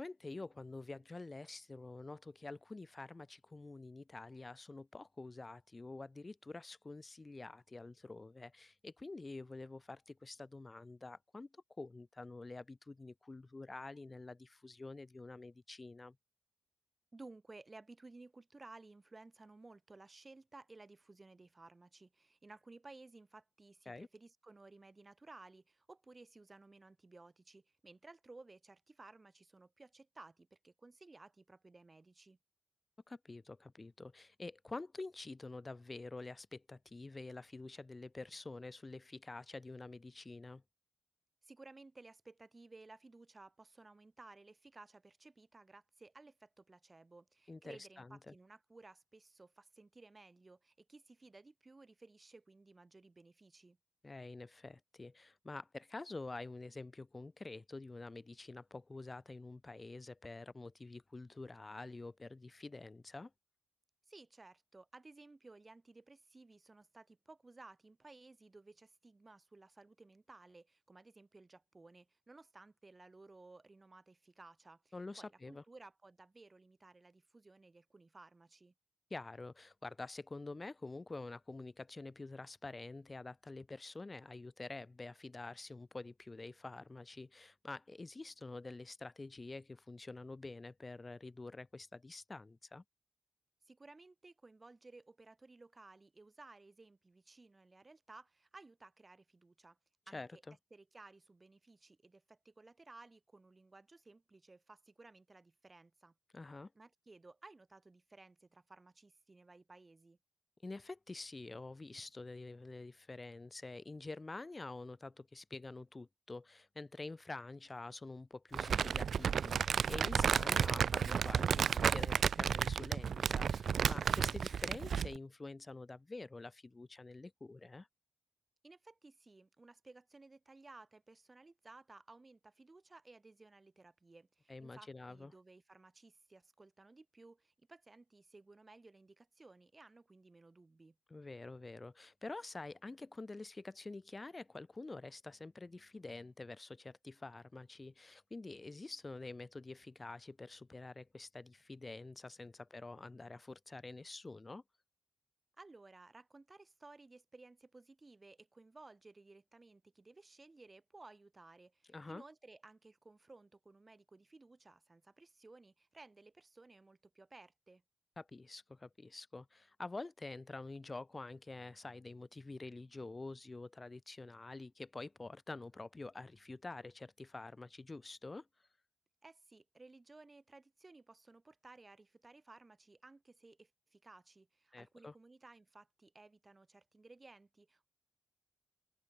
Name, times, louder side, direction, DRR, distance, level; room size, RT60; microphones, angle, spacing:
voice 1, 0.0-16.2 23.9-24.1 33.1-40.6 47.5-48.3 54.0-63.3 74.9-75.6 79.1-92.8 100.1-100.5 106.3-106.7 110.6-127.9 134.5-135.3 141.1-154.6 161.9-162.2 168.2-178.5 184.7-185.1, left 3 dB, 30° left, 5.7 m, -48 dB
voice 2, 17.1-32.4 41.4-53.8 64.1-78.7 93.7-99.8 100.1-100.4 100.7-106.1 106.8-110.2 128.6-141.0 155.6-167.8 179.2-187.9, right 3 dB, 30° right, 5.2 m, -58 dB
Crumpling crinkling, 118.5-125.2, right 7 dB, 75° right, 0.4 m, -32 dB
open air
cardioid pair, 65°, 0 cm